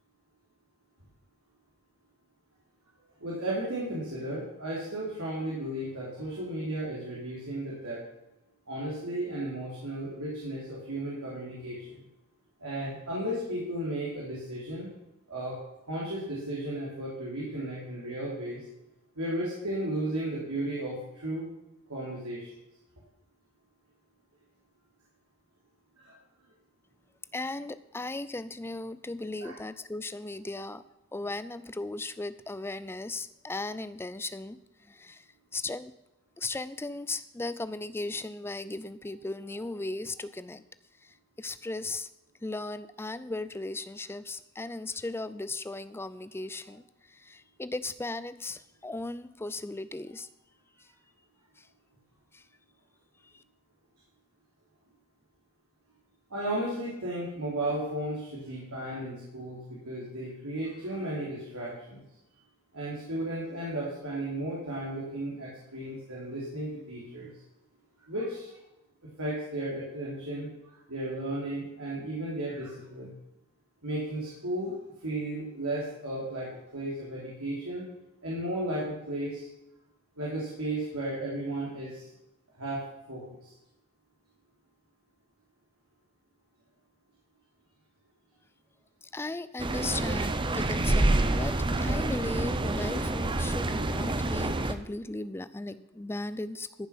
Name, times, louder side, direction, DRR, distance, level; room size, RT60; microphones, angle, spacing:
voice 1, 3.2-8.0 8.7-12.0 12.6-14.9 15.3-15.6 15.9-18.6 19.1-21.4 21.9-22.5 26.0-26.2 29.4-29.5 56.3-62.0 62.7-67.3 68.1-68.6 69.2-70.5 70.9-73.1 73.8-74.7 75.0-77.8 78.2-79.5 80.2-82.1 82.6-82.8 83.1-83.5, right 1 dB, 80° right, -6 dB, 3.4 m, -34 dB
voice 2, 27.3-30.8 31.1-35.3 35.5-35.9 36.4-40.6 41.0-42.1 42.4-50.3 50.8-50.9 51.6-51.7 52.3-52.4 53.2-53.4 89.0-96.9, left 2 dB, 10° left, 15 dB, 0.4 m, -37 dB
sound 1, 89.6-94.7, right 2 dB, 20° right, 0.7 m, -27 dB
14.0 x 7.1 x 6.0 m, 0.90 s
head